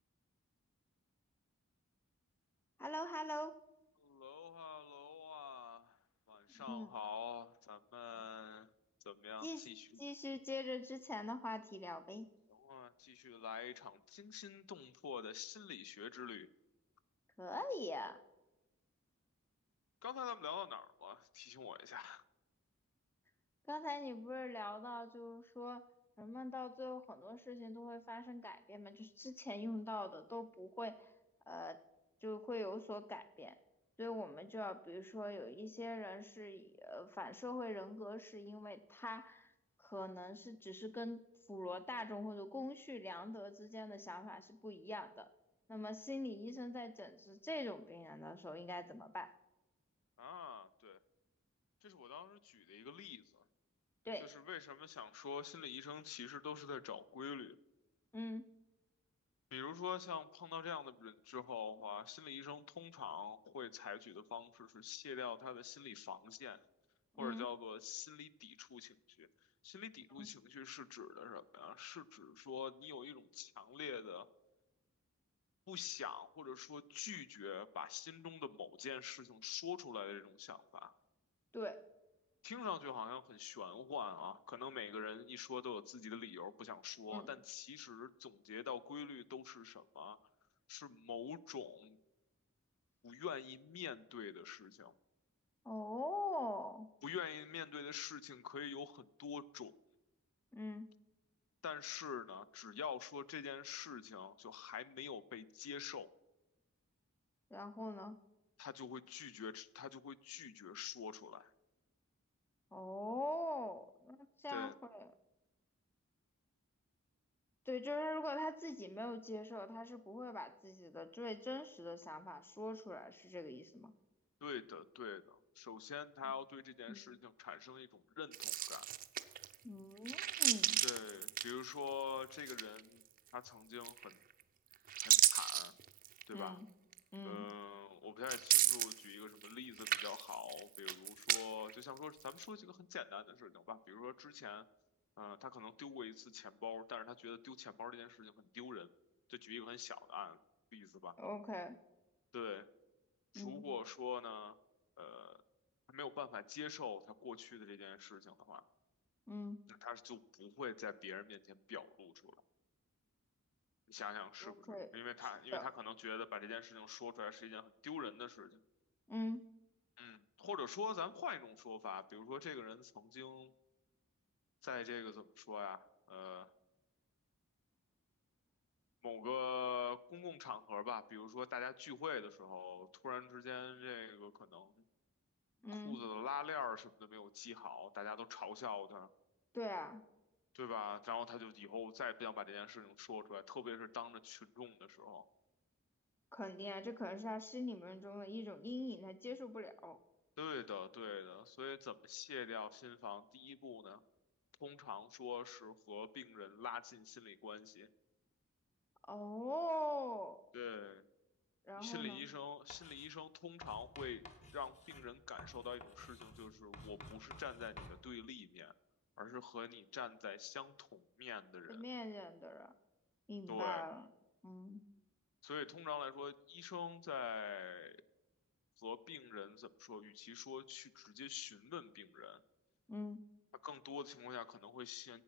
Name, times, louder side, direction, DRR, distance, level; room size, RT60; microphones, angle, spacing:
voice 1, 2.8-3.6 6.5-6.9 8.1-8.3 9.4-9.7 10.0-12.3 17.4-18.2 23.7-25.9 26.2-31.1 31.5-31.8 32.2-33.6 34.0-39.5 39.8-41.2 41.5-45.3 45.7-49.3 54.0-54.3 58.1-58.5 67.1-67.5 70.2-70.3 81.5-81.8 87.1-87.3 95.7-96.9 100.5-100.9 107.5-108.2 112.7-115.1 117.7-123.9 126.9-127.1 129.6-130.8 136.3-136.7 137.1-137.5 151.2-151.8 153.3-153.7 159.3-159.6 164.4-164.9 165.2-165.6 169.1-169.4 185.6-186.0 189.5-190.0 196.3-200.0 209.1-210.4 211.6-212.3 221.7-222.7 223.3-224.0 224.4-224.8 232.9-233.2, left 1 dB, 10° left, 12 dB, 0.5 m, -44 dB
voice 2, 4.0-6.0 6.3-8.7 9.1-9.9 12.5-16.5 20.0-22.2 50.2-51.0 51.8-53.4 54.2-57.6 59.5-66.6 67.2-69.3 69.6-74.3 75.7-80.9 82.4-90.2 90.7-92.0 93.0-94.9 97.0-99.7 101.6-106.1 108.6-111.5 114.5-114.7 124.4-128.9 130.8-133.0 133.3-134.2 135.0-135.7 136.3-136.6 137.2-144.7 145.2-148.9 149.3-150.4 150.7-151.1 152.3-152.7 153.3-154.6 155.0-155.4 155.9-158.6 159.7-162.4 163.9-168.6 170.0-173.5 174.6-176.5 179.0-184.7 185.8-189.1 190.5-195.3 200.4-204.0 204.6-207.9 210.5-211.0 211.7-214.3 214.5-218.7 219.2-221.8 223.5-223.8 225.4-228.0 228.8-232.4 233.6-235.2, left 7 dB, 75° left, 18 dB, 0.4 m, -46 dB
sound 1, 128.3-129.6 130.0-132.0 132.3-133.0 133.8-134.3 134.7-136.3 136.9-137.0 138.2-139.5 139.8-141.4 141.7-142.4, right 13 dB, 40° right, 0.5 m, -34 dB
Writing, 212.7-213.1 213.6-218.0, left 2 dB, 30° left, 1.0 m, -55 dB
11.0 x 8.5 x 5.7 m, 0.99 s
head